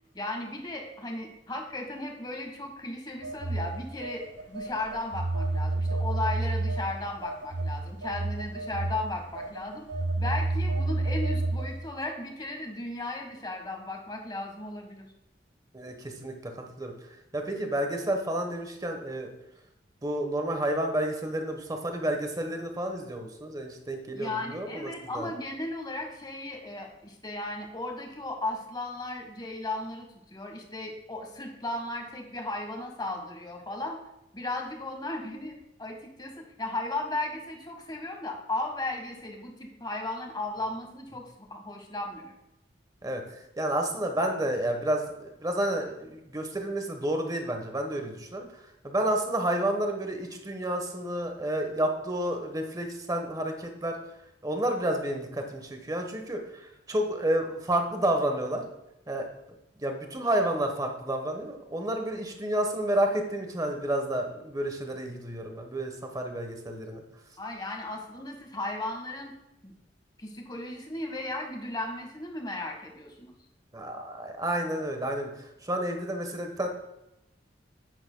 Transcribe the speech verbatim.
Yani bir de hani hakikaten hep böyle çok klişe bir söz ya. Bir kere dışarıdan bakmak lazım. İşte olaylara dışarıdan bakmak lazım. Kendine dışarıdan bakmak lazım. Belki bunun en üst boyutu olarak bir kere de dünyaya dışarıdan bakmak lazım olabilir. E, kesinlikle katılıyorum. Ya peki belgesel falan demişken e, bu normal hayvan belgesellerinde bu safari belgesellerini falan izliyor musunuz? Yani hiç denk geliyor mu Yani bilmiyorum ama evet, ama nasıl? genel olarak şeyi e, işte yani oradaki o aslanlar ceylanları tutuyor. İşte o sırtlanlar tek bir hayvana saldırıyor falan. Birazcık onlar beni açıkçası, ya hayvan belgeseli çok seviyorum da av belgeseli, bu tip hayvanların avlanmasını çok hoşlanmıyorum. Evet. Yani aslında ben de yani biraz biraz hani gösterilmesi de doğru değil bence. Ben de öyle düşünüyorum. Ben aslında hayvanların böyle iç dünyasını, e, yaptığı o refleksen hareketler, onlar biraz benim dikkatimi çekiyor. Yani çünkü çok e, farklı davranıyorlar. E, ya bütün hayvanlar farklı davranıyor. Onların böyle iç dünyasını merak ettiğim için hani biraz da böyle şeylere ilgi duyuyorum ben. Böyle safari belgesellerine. Ay yani aslında siz hayvanların psikolojisini veya güdülenmesini mi merak ediyorsunuz? A- Aynen öyle. Aynen. Şu an evde de mesela bir tane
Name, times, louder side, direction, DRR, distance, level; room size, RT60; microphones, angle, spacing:
voice 1, 0.1-9.8 10.2-15.1 24.1-34.0 34.3-42.3 67.4-69.3 69.6-69.7 70.2-73.3, left 2 dB, 25° left, 3 dB, 1.3 m, -36 dB
Telephone, 3.2-11.9, right 2 dB, 80° right, 0.8 m, -30 dB
voice 2, 15.7-16.9 17.3-19.3 20.0-25.3 43.0-54.0 54.4-58.6 59.1-59.3 59.8-67.0 73.7-76.7, right 1 dB, 20° right, 4 dB, 1.1 m, -30 dB
10.0 x 8.8 x 2.2 m, 0.89 s
head